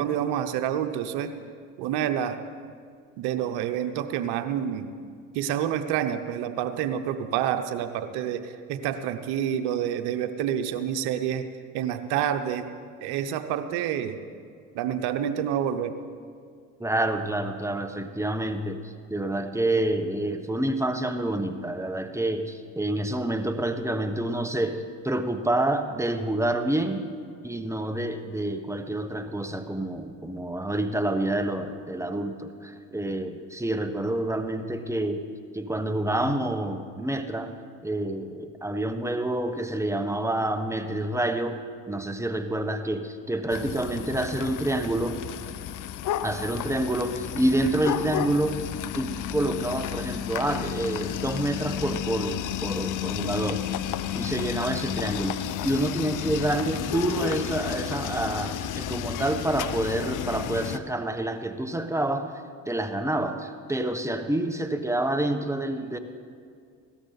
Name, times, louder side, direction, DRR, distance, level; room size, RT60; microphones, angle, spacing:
voice 1, 0.0-1.3 1.8-2.4 3.2-4.9 5.3-11.5 11.7-12.7 13.0-14.2 14.7-15.9, right 10 dB, 75° right, 8 dB, 0.9 m, -28 dB
voice 2, 16.8-27.0 27.4-35.2 35.5-37.5 37.8-41.6 41.9-45.2 46.2-48.7 48.9-53.6 54.1-62.3 62.7-66.0, right 1 dB, 5° right, 7 dB, 1.2 m, -28 dB
sound 1, 43.5-60.8, left 10 dB, 55° left, 0.7 m, -32 dB
16.5 x 13.0 x 4.1 m, 2.1 s
supercardioid pair, 65°, 38 cm